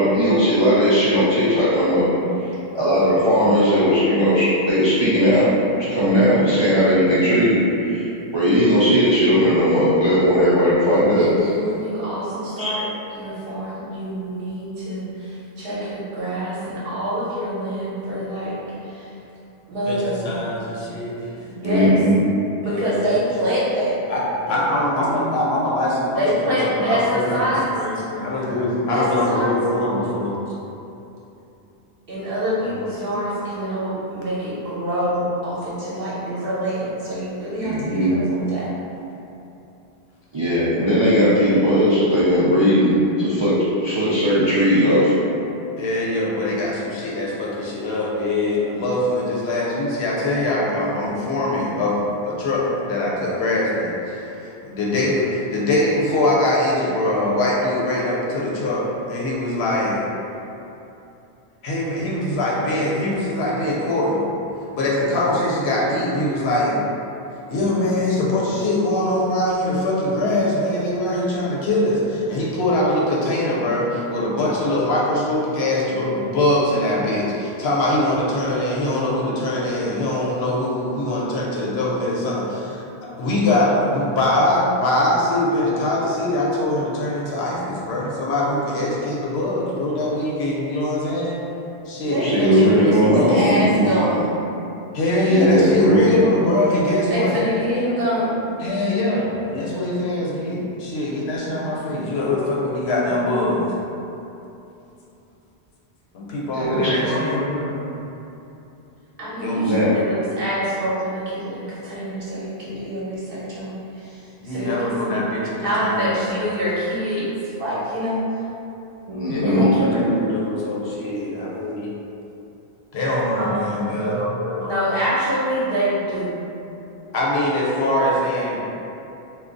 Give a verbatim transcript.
leadership like that shit on TikTok no more. A lot of the farmers that was, you know, they was speaking out, was coming out and saying how they was getting treated. Bro, you ain't gonna see that shit on there no more. Cause they want everybody to fight back. When you also start your farm, you need to check your grass and all of your land for like pesticides and shit. Yes, mm-hmm. Because they plant that. I, I I'm I'm gonna I'm gonna buy some. They plant pesticides. I'm gonna do it. I'm gonna start growing corn for once. In other people's yards, and it'll make it grow off into like river land. So you really have to be mm-hmm. careful with that. Yeah, and then they got people uh they uh breeding to fuck fuck certain trees off. Yeah, yeah, boy, they got some shit that's fucking shit up. Yeah, a motherfucker just last week. See, I tell y'all, bro, I'm a foreman of a truck that I cut grass with. The day, the day before I got injured, bro, a white dude ran up to the truck and he was like, "Hey man," he was just like being, he was just like being cordial. But as the conversation got deep, he was like, "Yeah, man, it's a bunch of shit going on around here in the fucking grass, man. They around here trying to kill us." And he pulled out a little container, bro, with a bunch of little microscopic ass bugs in that bitch. Talking about he wanted to turn it in. He don't know who to turn it in. He don't know who we want to turn it to the government or something. We got by our by our city being the College City, I told him to turn it into ISIS, bro. Somebody who can educate the bugs, bro. That way you can, you know what I'm saying? Shit, shit was really going on. Ass gone. Yeah, yeah, that shit real, bro. And guess they what? They finna get him gone. Yeah, yeah. That's what his ass get. Shit, get that shit out my face. You ever fuck with these goddamn bugs? When people over there, that shit. I mean, you should get those ass rolls and keep it in a container so you can do your research on it. So you never put that bitch in how does that shield your kids? Like, you know? Yeah, they don't put that in so shit. I mean, they don't know no damn better. No, actually, they do. I mean, as far as in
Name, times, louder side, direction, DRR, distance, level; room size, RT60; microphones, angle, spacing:
voice 1, 0.0-2.1 2.7-5.5 5.9-7.5 7.8-8.1 8.3-11.3 12.6-12.7 21.6-22.2 37.6-38.1 40.3-45.1 92.0-93.9 95.3-96.0 106.5-106.8 109.6-109.9 119.1-119.6 124.0-124.6, equal, 45° right, -11 dB, 0.3 m, -18 dB
voice 2, 11.2-12.9 13.2-18.5 18.9-19.0 19.7-20.5 21.5-22.0 22.6-24.0 24.5-24.6 26.2-27.7 28.9-29.5 32.1-38.7 92.1-94.3 97.1-98.5 109.2-114.1 114.5-115.2 115.6-117.3 117.6-118.2 119.5-120.0 123.3-123.5 124.5-126.4, equal, 60° right, -8 dB, 1.0 m, -25 dB
voice 3, 19.9-21.1 22.6-23.1 24.1-24.2 24.5-27.3 28.2-30.3 32.6-32.8 45.8-52.0 52.2-60.0 61.6-64.3 64.8-66.8 67.5-82.8 83.2-91.4 91.9-93.3 94.9-97.4 98.6-103.6 106.1-107.4 109.4-109.7 114.4-116.5 117.2-117.3 119.3-121.9 122.9-124.2 127.1-128.6, left 1 dB, 80° left, -5 dB, 0.9 m, -22 dB
voice 4, 27.2-29.2 106.8-107.8, left 1 dB, 55° left, -9 dB, 0.4 m, -30 dB
2.5 x 2.3 x 3.6 m, 2.8 s
omnidirectional pair, 1.1 m